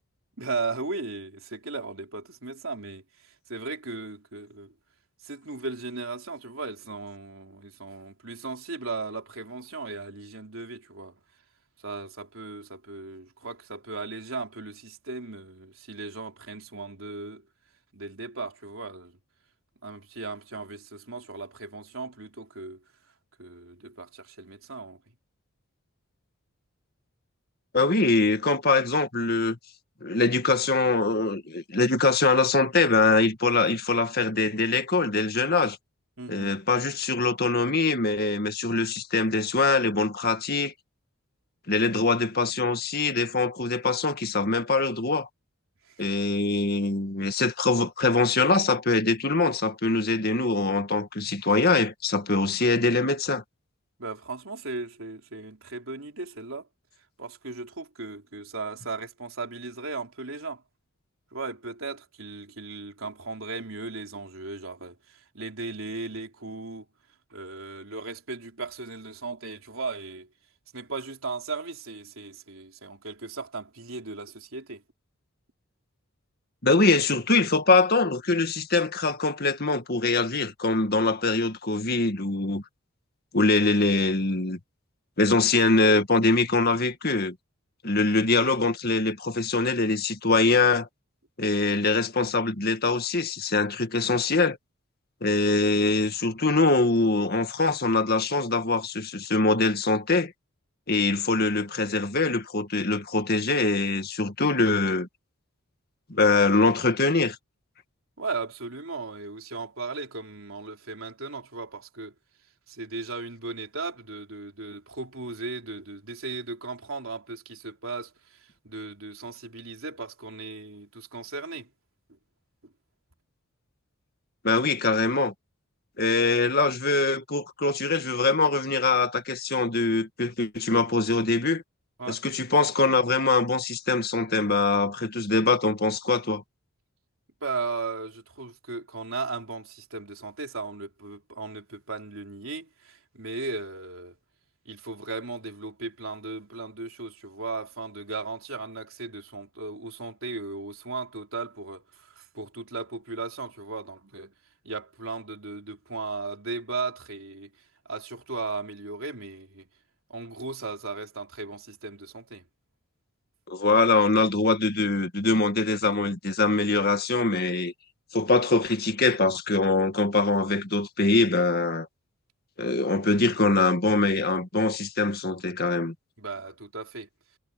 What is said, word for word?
Bah oui, c'est clair, on n'est pas tous médecins, mais c'est vrai que, que cette nouvelle génération, tu vois, ils sont, ils sont plus sensibles à la prévention et à l'hygiène de vie, tu vois. Ça, ça peut, ça peut, je crois que ça peut alléger un peu le système euh, si les gens prennent soin d'eux dès le départ, tu vois. Un petit, un petit investissement sur la prévention plutôt que, que de partir chez le médecin, en vrai. Bah oui, et comme par exemple le- l'éducation, euh, l'éducation à la santé, ben, il faut la, il faut la faire dès, dès l'école, dès le jeune âge. Euh, Mhm. Pas juste sur l'autonomie, mais, mais sur le système des soins, les bonnes pratiques, les, les droits des patients aussi. Des fois, on trouve des patients qui savent même pas leurs droits. Et, et cette prév- prévention-là, ça peut aider tout le monde. Ça peut nous aider, nous, en tant que citoyens, et ça peut aussi aider les médecins. Bah, franchement, c'est, c'est, c'est une très bonne idée, celle-là, parce que je trouve que, que ça, ça responsabiliserait un peu les gens. Tu vois, et peut-être qu'ils qu'ils comprendraient mieux les enjeux, genre euh, les délais, les coûts, euh, le respect du personnel de santé, tu vois, et ce n'est pas juste un service, c'est, c'est, c'est, c'est en quelque sorte un pilier de la société. Ben oui, et surtout, il faut pas attendre que le système craque complètement pour réagir, comme dans la période Covid ou, ou les, les, les, les anciennes euh, pandémies qu'on a vécues. Le, le dialogue entre les, les professionnels et les citoyens et les responsables de l'État aussi, c'est c'est un truc essentiel. Et surtout, nous, au- en France, on a de la chance d'avoir ce, ce, ce modèle de santé et il faut le, le préserver, le, proté- le protéger et surtout le, ben, l'entretenir. Ouais, absolument. Et aussi en parler comme on le fait maintenant, tu vois, parce que c'est déjà une bonne étape de, de, de proposer, de, de- d'essayer de comprendre un peu ce qui se passe, de, de sensibiliser parce qu'on est tous concernés. Ben oui, carrément. Et là, je veux, pour clôturer, je veux vraiment revenir à ta question de, que, que tu m'as posée au début. Ouais. Est-ce que tu penses qu'on a vraiment un bon système de santé? Ben, après tout ce débat, t'en penses quoi, toi? Bah, je trouve que qu'on a un bon système de santé, ça on ne peut, on ne peut pas le nier, mais euh, il faut vraiment développer plein de, plein de choses, tu vois, afin de garantir un accès de son, euh, aux santé, euh, aux soins total pour, euh, pour toute la population, tu vois. Donc, euh, il y a plein de, de, de points à débattre et à surtout à améliorer, mais en gros, ça, ça reste un très bon système de santé. Voilà, on a le droit de, de, de demander des, amé- des améliorations, mais faut pas trop critiquer parce qu'en comparant avec d'autres pays, ben, euh, on peut dire qu'on a un bon, mais un bon système de santé quand même. Bah, tout à fait.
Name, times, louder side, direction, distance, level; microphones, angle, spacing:
voice 1, 0.4-3.0 3.5-4.7 5.2-11.1 11.8-17.4 17.9-19.1 19.8-22.8 23.4-25.0 36.2-36.5 54.0-56.7 57.2-60.6 61.3-66.8 67.3-70.3 70.7-74.8 108.2-112.1 112.7-118.4 118.6-121.7 132.0-132.2 137.4-144.1 144.6-151.8 152.2-154.3 154.6-157.5 157.9-159.7 160.1-162.4 176.2-177.1, right 3 dB, 75° right, 3.4 m, -36 dB
voice 2, 27.7-29.6 30.0-35.8 36.3-40.7 41.7-45.3 46.0-53.4 76.6-82.6 83.3-84.6 85.2-87.3 87.8-90.9 91.4-94.6 95.2-100.3 100.9-105.1 106.1-107.4 124.4-125.3 126.0-131.6 132.1-136.4 163.5-167.7 168.1-171.9 172.6-175.9, left 3 dB, 50° left, 2.0 m, -23 dB
head